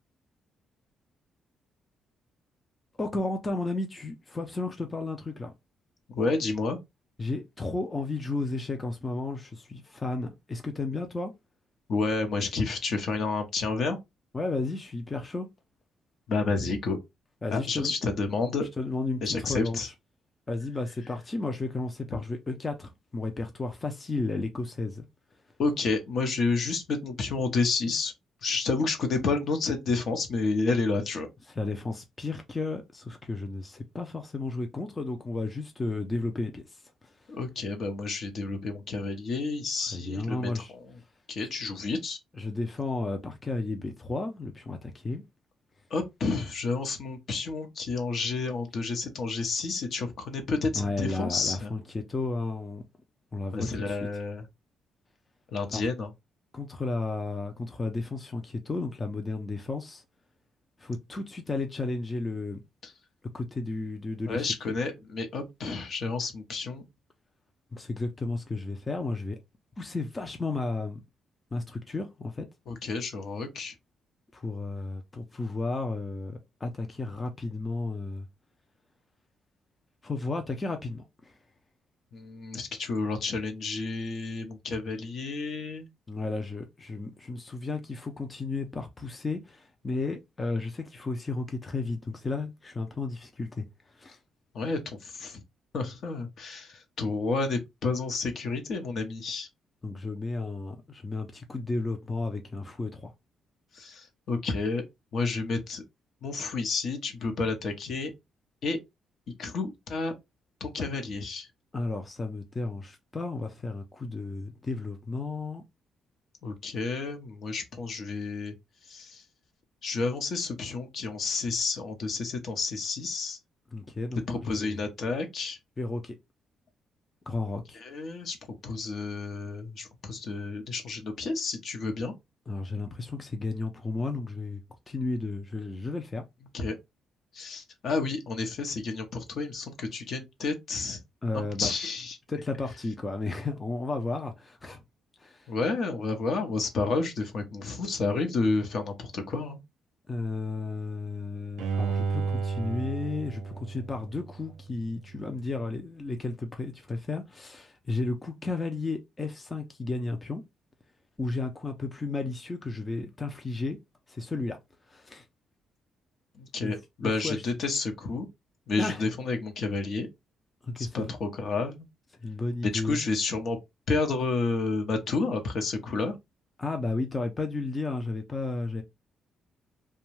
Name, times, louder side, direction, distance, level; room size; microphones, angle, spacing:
voice 1, 3.0-5.5 7.2-11.3 14.3-15.5 17.4-17.9 18.8-19.8 20.5-25.1 31.5-37.1 39.9-40.7 41.4-41.5 42.4-45.2 50.7-52.8 53.3-54.0 55.7-55.8 56.5-60.0 60.8-62.6 63.3-64.5 67.7-69.4 69.8-71.0 71.5-72.5 74.3-78.3 80.0-81.4 86.1-94.2 99.8-103.1 111.7-115.6 123.7-124.8 125.8-126.2 127.3-127.8 132.5-134.6 134.9-136.2 141.2-141.7 142.3-144.8 145.2-145.5 150.1-160.4 161.2-163.8 164.1-164.6 164.9-165.3 166.6-166.7 167.0-167.4 168.8-169.1 170.6-171.1 172.2-173.0 176.6-178.8, left 3 dB, 25° left, 0.5 m, -33 dB
voice 2, 6.1-6.8 11.9-14.0 16.3-17.0 17.5-18.7 19.2-19.9 25.6-28.1 28.4-31.3 37.3-41.0 41.3-42.2 45.9-51.7 53.5-54.5 55.5-56.1 62.8-62.9 64.2-66.8 72.7-73.7 82.1-85.9 94.5-95.4 95.7-99.5 103.7-104.8 105.1-105.8 106.2-108.1 108.6-108.8 109.4-110.1 110.6-111.5 116.4-118.5 118.8-119.2 119.8-123.4 124.3-125.6 127.7-128.4 128.6-132.1 136.5-136.7 137.3-141.0 141.3-142.2 145.5-149.6 166.4-168.3 168.7-170.1 170.8-171.9 172.6-173.6 173.9-176.1, left 3 dB, 60° left, 0.8 m, -30 dB
Bowed string instrument, 151.6-154.7 155.1-155.2, right 5 dB, 85° right, 0.5 m, -32 dB
2.6 x 2.3 x 3.0 m
cardioid pair, 90°, 0 cm